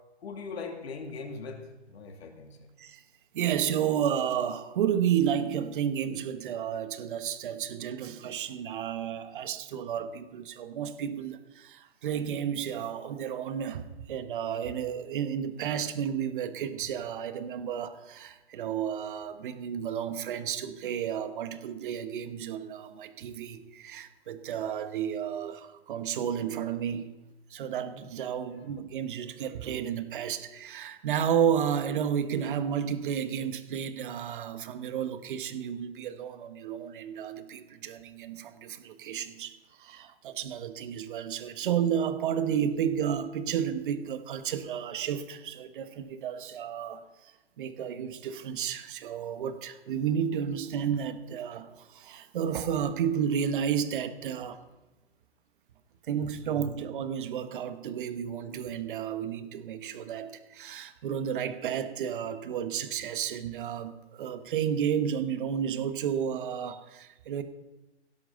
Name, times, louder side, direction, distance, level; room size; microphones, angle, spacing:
voice 1, 0.2-1.6 1.9-2.7, left 4 dB, 65° left, 2.8 m, -40 dB
voice 2, 3.3-27.1 27.5-47.0 47.6-54.6 56.1-67.4, right 8 dB, 50° right, 1.4 m, -32 dB
16.5 x 12.5 x 3.9 m
hypercardioid pair, 150°, 34 cm